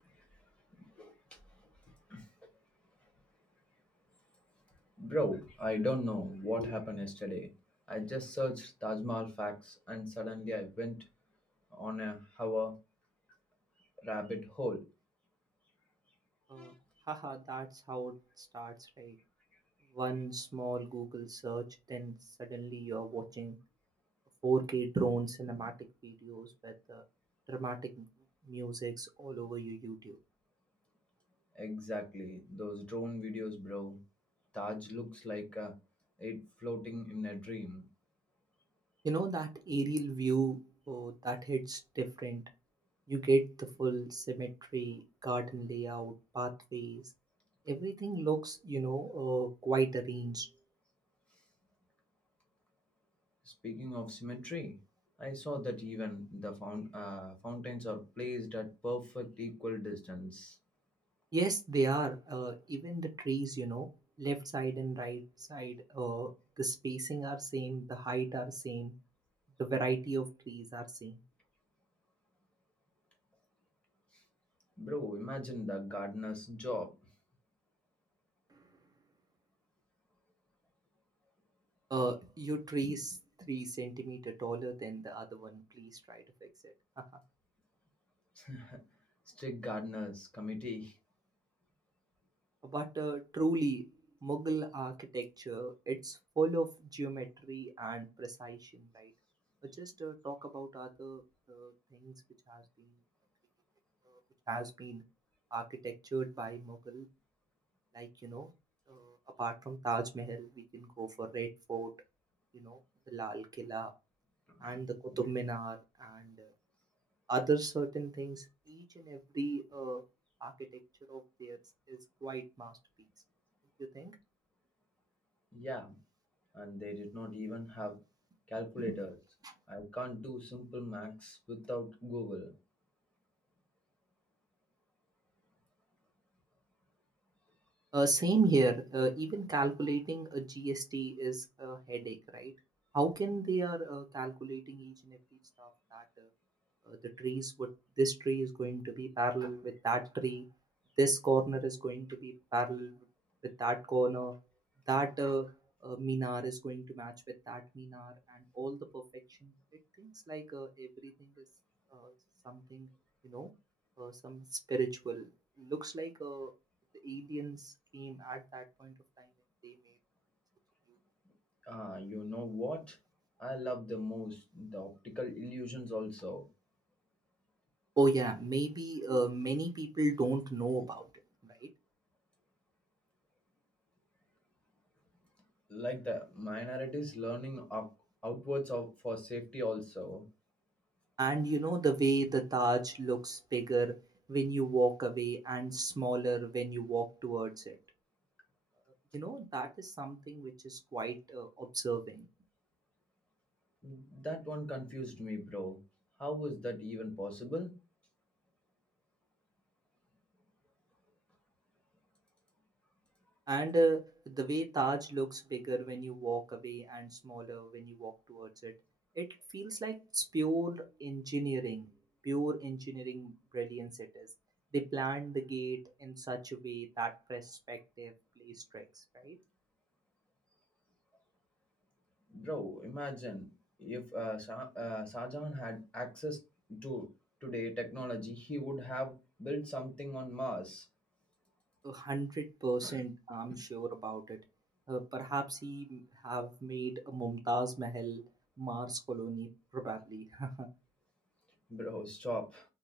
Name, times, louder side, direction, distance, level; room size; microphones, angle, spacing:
voice 1, 0.8-1.7 2.1-2.3 5.0-7.5 7.9-11.0 11.7-12.7 14.0-14.8 16.6-16.7 31.5-34.0 34.5-35.7 36.2-37.8 53.5-54.8 55.2-60.6 74.8-76.9 88.4-88.8 89.3-90.9 114.6-114.8 125.5-125.9 126.5-128.0 128.5-129.2 129.7-132.5 171.6-173.0 173.4-176.4 185.7-187.9 188.2-190.2 203.8-205.8 206.2-207.7 232.3-233.5 233.8-236.4 236.7-237.1 237.4-239.1 239.4-240.9 242.8-243.0 251.7-252.6, left 1 dB, 5° left, 1.2 m, -39 dB
voice 2, 17.1-19.2 19.9-23.5 24.4-25.7 26.0-27.0 27.5-28.0 28.4-30.2 39.0-40.6 40.9-42.4 43.1-47.0 47.7-50.5 61.3-63.9 64.2-66.3 66.6-68.9 69.6-71.2 81.9-83.2 83.5-86.7 92.6-93.8 94.2-96.7 96.9-99.1 99.8-101.2 101.5-102.1 102.5-102.6 104.5-105.0 105.5-107.1 107.9-108.5 108.9-110.5 110.7-111.9 112.5-112.8 113.1-113.9 114.6-116.5 117.3-120.0 120.4-120.5 121.1-121.6 121.9-122.7 123.9-124.1 128.8-128.9 129.4-129.5 137.9-142.5 142.9-145.2 145.6-146.3 146.9-147.7 148.0-150.4 151.0-152.9 153.6-154.3 154.9-155.5 155.8-157.1 157.5-159.0 159.3-159.5 160.0-161.3 161.9-162.1 162.4-162.9 163.2-163.5 164.0-165.3 165.6-166.5 167.0-169.2 169.6-169.7 178.0-181.0 181.6-181.7 191.2-193.9 194.3-197.8 199.1-202.2 213.5-214.0 214.3-218.7 219.2-221.9 222.2-224.3 224.7-229.4 241.8-244.4 244.9-248.2 248.6-250.7, right 3 dB, 25° right, 0.6 m, -35 dB
2.9 x 2.2 x 4.0 m
cardioid pair, 110°, 17 cm